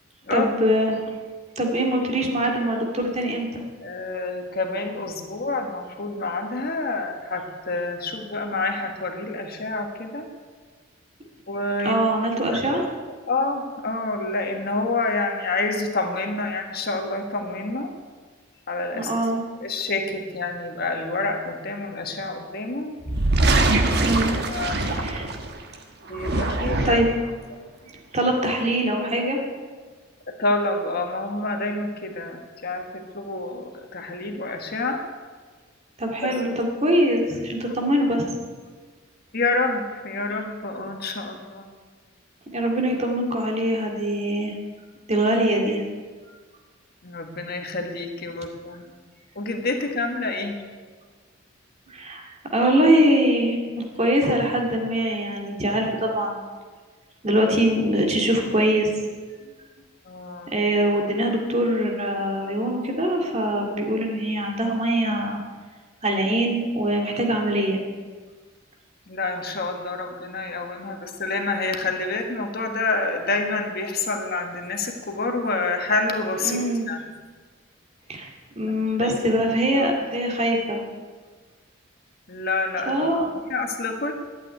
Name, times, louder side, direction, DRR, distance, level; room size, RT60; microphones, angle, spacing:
voice 1, 0.3-1.0 1.6-3.6 11.8-12.8 18.9-19.4 24.0-24.4 25.0-25.3 26.8-27.1 28.1-29.4 36.0-38.3 42.5-44.5 45.1-45.8 51.9-56.4 57.2-59.0 60.5-65.4 66.0-67.8 76.4-76.9 78.1-78.3 78.6-80.8 82.9-83.2, right 1 dB, 30° right, 1 dB, 2.2 m, -23 dB
voice 2, 3.8-10.3 11.5-12.0 12.5-12.6 13.3-17.9 18.7-19.3 19.6-22.9 24.4-25.1 26.1-27.0 30.3-35.0 36.2-36.5 39.3-41.7 47.0-48.8 49.3-50.5 60.0-60.5 69.1-76.6 76.9-77.0 78.6-78.7 79.0-79.1 79.7-80.0 82.3-84.1, left 3 dB, 50° left, 3 dB, 1.6 m, -28 dB
sound 1, 23.0-25.6 26.1-27.2, right 2 dB, 55° right, 1.3 m, -23 dB
12.0 x 8.8 x 9.4 m, 1.5 s
head